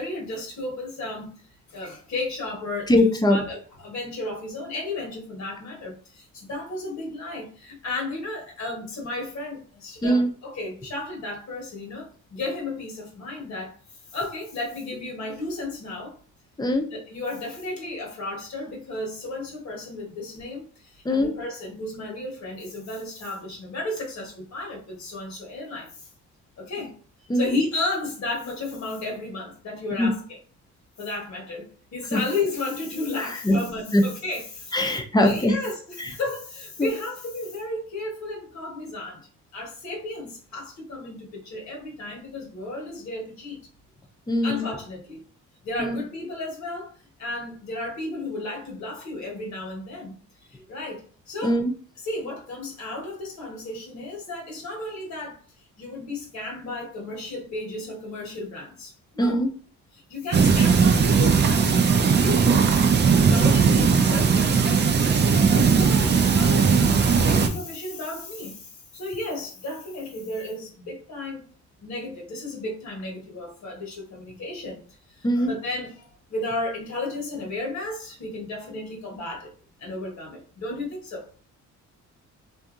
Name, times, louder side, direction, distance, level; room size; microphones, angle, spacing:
voice 1, 0.0-1.3 1.7-13.8 14.1-16.2 16.9-26.1 26.6-26.9 27.3-30.4 31.0-39.2 39.5-43.6 44.4-45.2 45.6-46.9 47.2-50.2 50.5-51.6 52.0-55.4 55.8-59.4 60.1-62.7 63.1-71.5 71.8-74.8 75.1-79.5 79.8-81.3, left 2 dB, 65° left, 1.3 m, -33 dB
voice 2, 2.9-3.4 10.0-10.3 16.6-16.8 21.0-21.3 27.3-27.6 30.0-30.1 32.1-32.2 33.2-33.5 33.9-34.0 34.7-35.5 36.0-36.1 36.8-36.9 44.3-44.7 45.8-46.0 51.4-51.7 59.2-59.5 75.2-75.5, left 1 dB, 15° left, 0.5 m, -21 dB
sound 1, 60.3-67.5, right 5 dB, 35° right, 0.4 m, -18 dB
2.7 x 2.6 x 2.4 m
cardioid pair, 90°, 30 cm